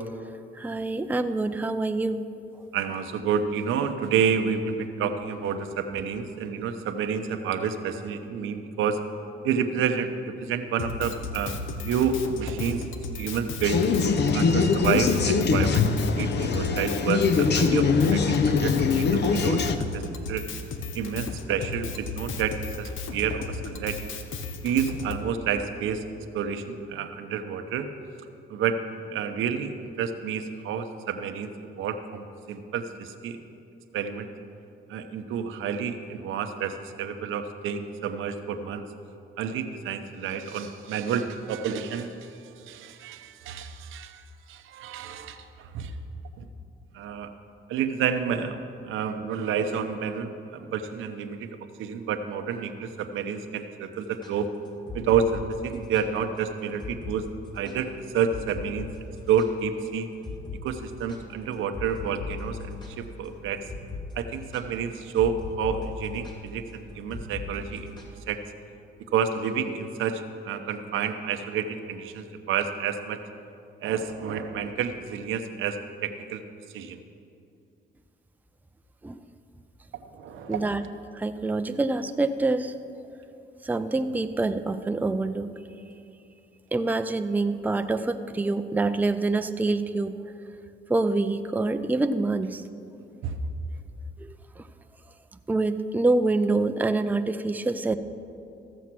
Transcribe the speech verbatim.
Hi, I'm good. How are you? I'm also good. You know, today we will be talking about the submarines, and you know, submarines have always fascinated me because they represent represent one of the uh, few machines humans built uh, to survive in an environment completely hostile to us. The idea of operating hundreds of meters below the surface under immense pressure with no jet access to air or sunlight feels almost like space exploration uh, underwater. What uh, really interests me is how submarines evolved from simple, risky experiments uh, into highly advanced vessels capable of staying submerged for months. Early designs relied on manual propulsion, Uh, early design ma- um, relies on manual propulsion and limited oxygen, but modern nuclear submarines can circle the globe without surfacing. They are not just military tools either. Research submarines explore deep sea ecosystems, underwater volcanoes, and shipwrecks. I think submarines show how engineering, physics, and human psychology intersects because living in such uh, confined, isolated conditions requires as much as me- mental resilience as technical precision. That psychological aspect is something people often overlook. Imagine being part of a crew that lives in a steel tube for weeks or even months with no windows and an artificial sense.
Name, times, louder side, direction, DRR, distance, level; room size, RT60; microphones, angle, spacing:
voice 1, 0.6-2.3 79.0-79.2 80.5-80.8 81.1-82.7 83.6-85.5 86.7-90.2 90.9-92.6 94.2-94.6 95.5-98.0, right 2 dB, 10° right, 9 dB, 0.5 m, -26 dB
voice 2, 2.7-9.0 9.4-11.5 11.8-12.8 13.1-13.8 14.3-20.4 20.9-24.0 24.6-26.0 26.3-27.9 28.5-28.8 29.1-31.5 31.8-33.4 33.9-34.3 34.9-38.8 39.4-46.0 46.4-46.5 46.9-47.3 47.7-48.6 48.8-51.5 51.8-54.5 54.9-57.3 57.5-58.9 59.3-60.1 60.6-63.6 64.1-68.0 68.3-68.4 69.1-73.2 73.8-76.4 76.7-77.0 80.0-80.6 93.2-93.4, right 7 dB, 85° right, 7 dB, 0.8 m, -29 dB
Drum kit, 10.8-25.2, left 3 dB, 80° left, 1.0 m, -35 dB
sound 1, 13.6-19.8, left 5 dB, 60° left, 0.8 m, -22 dB
sound 2, 54.0-56.1 56.4-56.5 56.8-57.2 57.4-59.8 60.2-60.6 60.9-68.2, left 3 dB, 20° left, 2.5 m, -39 dB
14.5 x 7.1 x 6.0 m, 2.6 s
cardioid pair, 90°, 20 cm